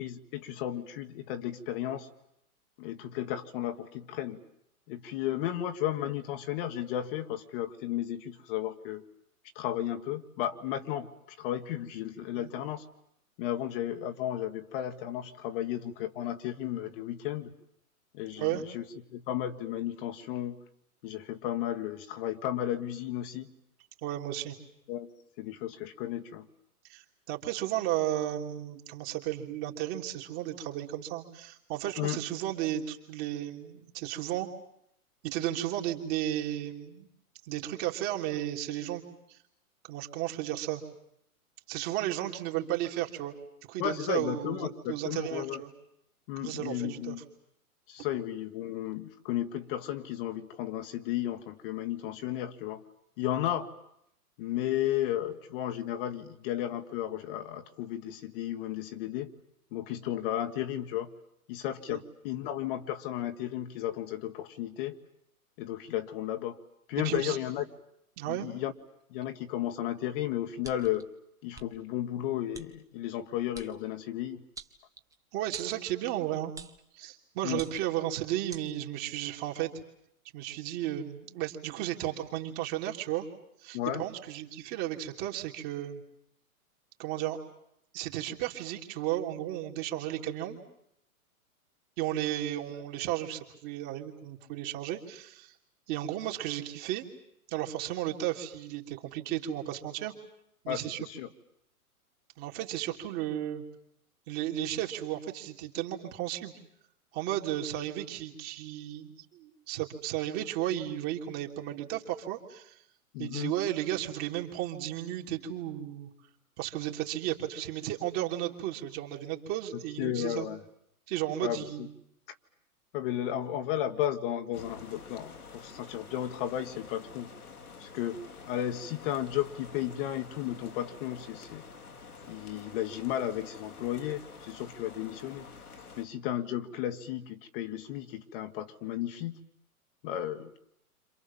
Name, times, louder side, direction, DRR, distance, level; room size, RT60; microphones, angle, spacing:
voice 1, 0.0-2.1 2.8-4.4 4.9-9.0 9.5-11.1 11.4-12.8 13.4-17.5 18.1-18.8 19.1-20.6 21.0-23.5 24.9-25.1 25.4-26.5 32.0-32.2 43.8-45.6 46.3-47.2 47.9-52.8 53.2-53.7 54.4-59.3 59.7-61.1 61.5-65.0 65.6-66.6 66.9-67.6 68.2-68.7 69.1-71.1 71.4-74.4 77.4-77.6 83.7-84.0 100.7-101.3 113.1-113.5 120.0-120.6 121.4-121.9 122.9-127.3 127.8-128.2 128.5-131.6 132.3-135.4 136.0-139.4 140.0-140.6, left 12 dB, 40° left, 7 dB, 1.7 m, -34 dB
voice 2, 24.0-24.6 26.9-34.5 35.2-37.1 37.4-39.4 39.8-40.8 41.7-43.4 43.7-45.7 46.4-47.2 48.1-48.2 61.9-62.0 67.0-67.4 68.2-68.5 75.3-76.5 76.9-79.7 80.3-83.3 83.6-86.0 87.0-87.4 87.9-90.6 92.0-95.5 95.9-97.1 97.5-100.1 100.6-101.0 102.4-103.6 104.3-106.5 107.1-112.8 113.2-116.1 116.6-120.5 121.1-121.9, right 13 dB, 35° right, 2 dB, 3.3 m, -34 dB
sound 1, 70.6-71.0 71.5-71.7 72.5-72.7 73.5-73.7 74.6-75.2 75.5-75.8 76.6-76.8 77.5-78.0 78.5-78.7, right 4 dB, 5° right, 1.2 m, -46 dB
sound 2, 124.5-136.1, left 5 dB, 80° left, 2.7 m, -49 dB
29.0 x 27.0 x 7.5 m, 0.76 s
figure-of-eight pair, 115°, 44 cm